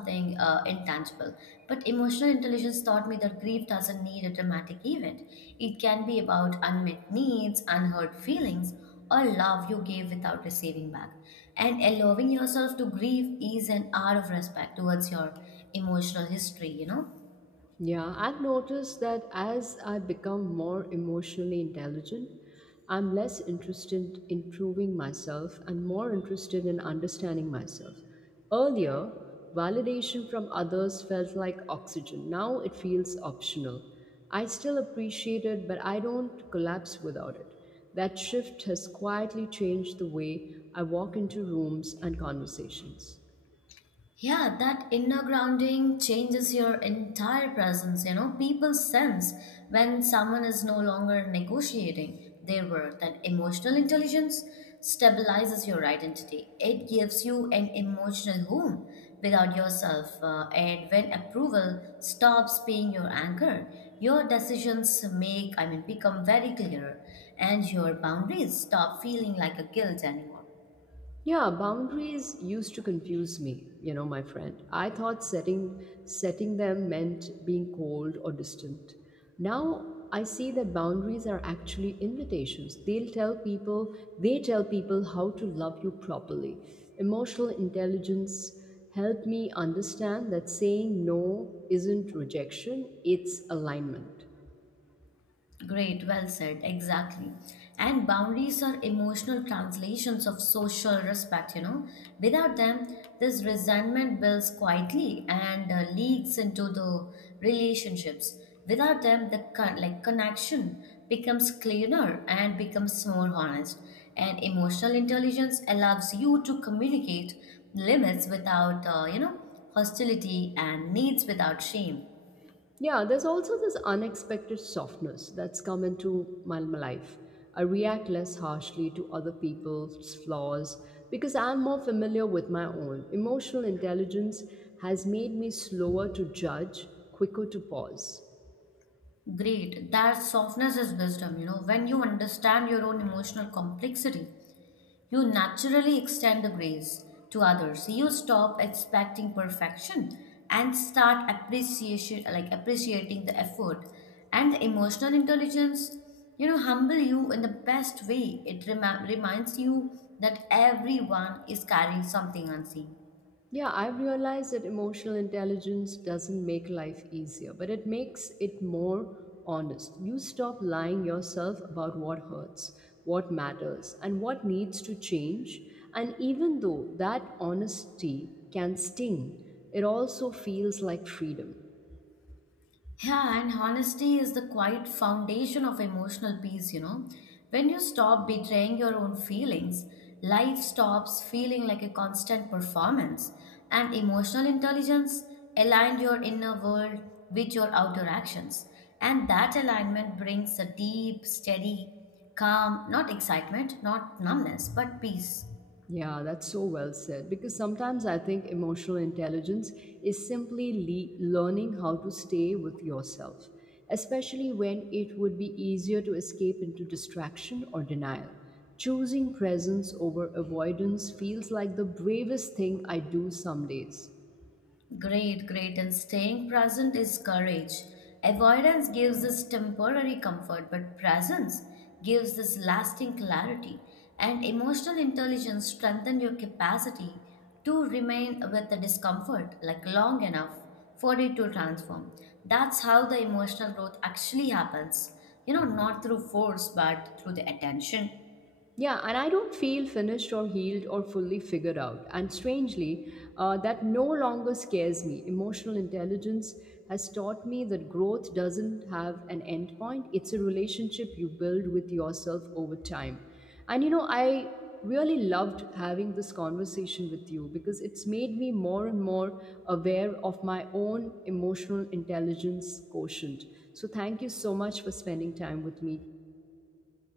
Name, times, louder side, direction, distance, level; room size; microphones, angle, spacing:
voice 1, 0.0-8.8 9.1-15.4 15.7-17.1 44.2-58.9 59.2-63.7 64.0-70.4 95.6-107.1 107.4-108.3 108.7-110.8 111.1-119.4 119.8-122.1 139.3-144.3 145.1-147.0 147.3-150.2 150.5-153.8 154.3-156.0 156.4-163.0 183.0-187.2 187.5-189.9 190.2-193.3 193.7-195.3 195.6-198.6 199.0-201.9 202.4-205.5 224.9-227.9 228.2-231.6 232.0-233.8 234.2-237.2 237.6-240.6 241.0-242.1 242.4-245.1 245.5-248.2, left 6 dB, 60° left, 0.4 m, -28 dB
voice 2, 17.8-22.3 22.9-27.9 28.5-29.1 29.5-33.8 34.3-37.4 37.9-40.4 40.7-43.2 71.3-75.7 76.1-78.8 79.4-79.8 80.1-86.6 87.0-88.5 88.9-94.1 122.8-127.1 127.5-130.8 131.1-134.4 134.8-136.9 137.1-138.2 163.5-169.1 169.5-172.7 173.1-175.6 175.9-179.3 179.7-181.6 205.9-213.3 213.9-218.3 218.8-224.1 248.8-256.5 256.9-263.2 263.7-264.5 264.8-269.3 269.7-273.4 273.8-276.1, equal, 5° right, 0.5 m, -32 dB
22.5 x 22.5 x 8.0 m
head